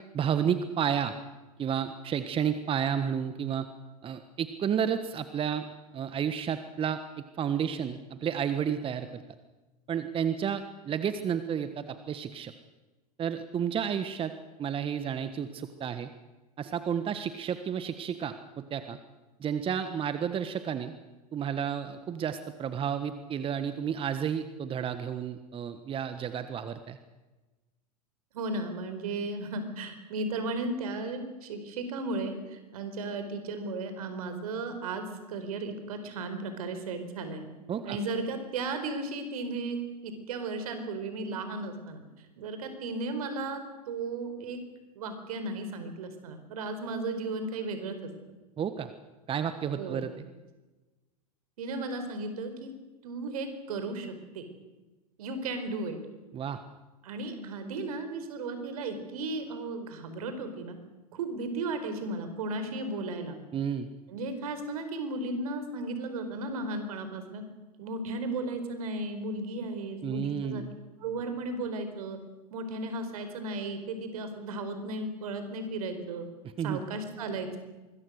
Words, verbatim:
भावनिक पाया किंवा शैक्षणिक पाया म्हणू किंवा अ, एकंदरच आपल्या अ, आयुष्यातला एक फाउंडेशन आपले आई-वडील तयार करतात. पण त्यांच्या लगेच नंतर येतात आपले शिक्षक. तर तुमच्या आयुष्यात मला हे जाण्याची उत्सुकता आहे. असा कोणता शिक्षक किंवा शिक्षिका होत्या का? ज्यांच्या मार्गदर्शकाने तुम्हाला खूप जास्त प्रभावित केलं आणि तुम्ही आजही तो धडा घेऊन अ, या जगात वावरताय? हो ना, म्हणजे मी तर म्हणेन त्या शिक्षिकामुळे, आमच्या टीचरमुळे अ, माझं आज करिअर इतकं छान प्रकारे सेट झालंय हो का? आणि जर का त्या दिवशी तिने इतक्या वर्षांपूर्वी मी लहान असताना, जर का तिने मला तो एक वाक्य नाही सांगितलं असतं ना, तर आज माझं जीवन काही वेगळंच असतं. हो का? काय वाक्य होतं बरं हो. ते? तिने मला सांगितलं, की "तू हे करू शकते. You can do it." वाह! आणि आधी ना मी सुरुवातीला इतकी अ, घाबरट होती ना, खूप भीती वाटायची मला कोणाशीही बोलायला. हं. म्हणजे काय असतं ना, की मुलींना सांगितलं जातं ना लहानपणापासून, की मोठ्याने बोलायचं नाही, मुलगी आहेस, मुलीच्या हं. जाती हळूवारपणे बोलायचं, मोठ्याने हसायचं नाही, इथे-तिथे असं धावत नाही, पळत नाही फिरायचं, सावकाश चालायचं.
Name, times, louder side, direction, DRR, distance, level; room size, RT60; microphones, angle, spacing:
voice 1, 0.1-1.1 1.6-3.7 4.0-5.7 5.9-7.0 7.4-9.2 9.9-12.5 13.2-14.3 14.6-16.1 16.6-19.0 19.4-20.9 21.3-27.0 37.7-38.0 48.6-48.9 49.3-50.1 56.3-56.6 63.5-63.9 70.0-70.7 76.6-76.8, right 8 dB, 25° right, 10 dB, 1.4 m, -31 dB
voice 2, 28.3-37.5 37.8-39.8 40.0-42.0 42.4-43.6 43.9-44.6 44.9-48.0 49.8-50.1 51.6-52.7 53.0-54.4 55.2-56.0 57.0-60.8 61.1-63.4 64.1-67.4 67.8-70.6 71.0-72.2 72.5-76.3 76.6-77.6, right 2 dB, 65° right, 9 dB, 4.6 m, -35 dB
25.0 x 21.5 x 6.5 m, 1.2 s
hypercardioid pair, 90°, 20 cm